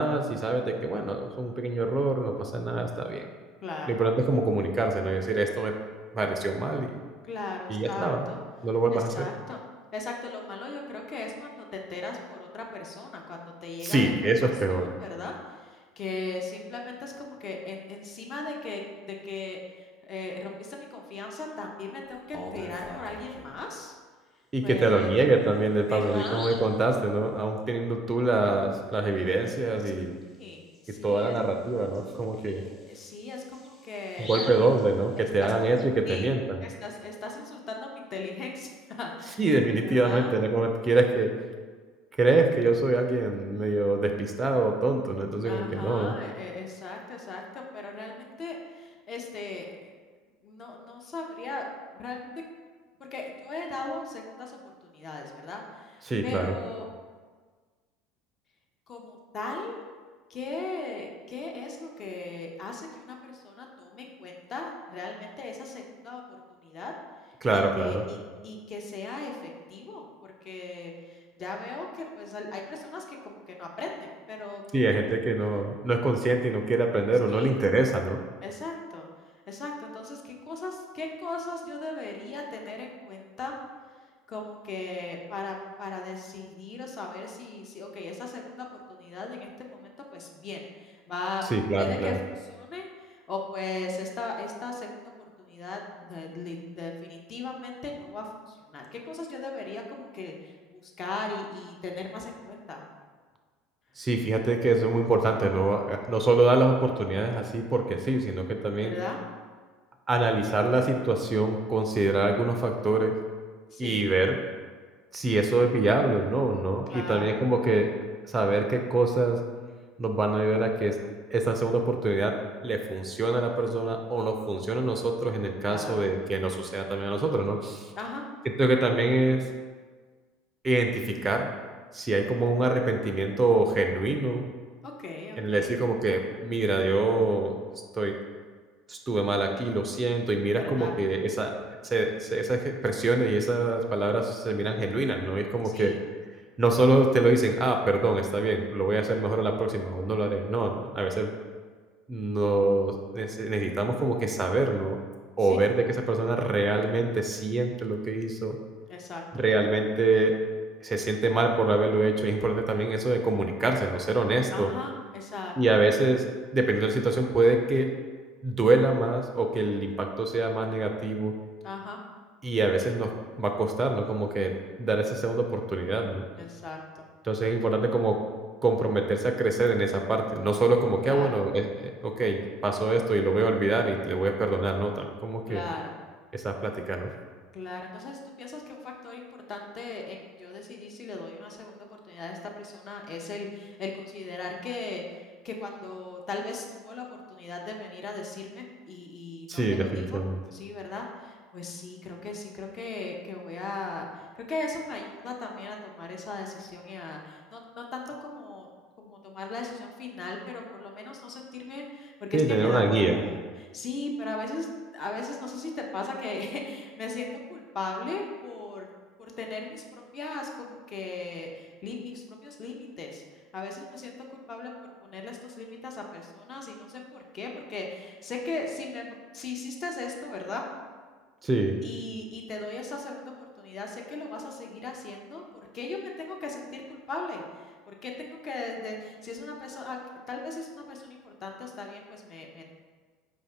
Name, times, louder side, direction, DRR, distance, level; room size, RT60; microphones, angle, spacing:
voice 1, 0.0-3.2 3.9-5.7 6.1-7.0 7.7-8.3 8.6-9.3 13.8-14.9 24.5-30.1 31.0-32.6 34.2-36.6 39.4-41.3 42.2-46.1 56.1-56.5 67.4-68.0 74.7-78.2 91.5-92.1 104.0-108.9 110.1-113.1 113.8-114.4 115.1-117.9 118.3-119.4 120.0-120.9 121.3-122.4 122.6-127.9 128.6-129.4 130.6-131.5 131.9-134.4 135.4-137.6 137.9-138.1 138.9-141.5 141.9-145.9 146.6-151.3 152.1-155.0 155.4-158.6 159.3-160.3 160.8-164.7 165.6-166.2 166.5-167.9 168.4-171.3 172.4-173.1 173.4-174.5 174.8-176.2 177.2-178.2 178.6-181.7 182.0-185.6 186.3-187.1 199.5-200.4 212.3-213.2 231.4-231.8, right 2 dB, 25° right, 4 dB, 0.4 m, -25 dB
voice 2, 3.6-4.0 7.2-8.4 8.9-9.6 9.9-14.1 14.4-23.9 24.6-25.1 25.9-26.4 29.9-30.0 30.4-31.4 32.4-34.5 35.2-35.8 36.1-39.5 39.8-40.4 45.4-49.9 50.4-51.7 51.9-52.3 53.0-54.6 54.9-56.9 58.9-59.8 60.3-66.2 66.6-66.9 67.2-68.2 68.4-74.6 77.3-77.6 78.4-79.1 79.5-83.6 84.3-95.1 95.4-102.8 108.8-109.2 113.7-114.1 116.9-117.4 125.7-126.1 128.0-128.2 134.8-135.7 140.6-140.9 145.6-146.0 155.5-155.6 158.9-159.4 164.5-165.8 171.6-172.0 176.4-177.1 181.0-181.3 185.5-185.9 187.5-200.2 200.5-208.7 209.0-214.7 214.9-218.9 219.2-223.2 223.5-230.6 231.8-240.0 240.3-242.6, left 3 dB, 40° left, 1 dB, 0.7 m, -38 dB
Bird vocalization bird call bird song, 22.1-23.6 25.0-25.1 25.6-25.7 26.0-26.7 30.2-30.4 30.7-30.8 31.4-35.6, left 2 dB, 20° left, 1.0 m, -43 dB
4.7 x 2.7 x 3.3 m, 1.5 s
hypercardioid pair, 70°, 0 cm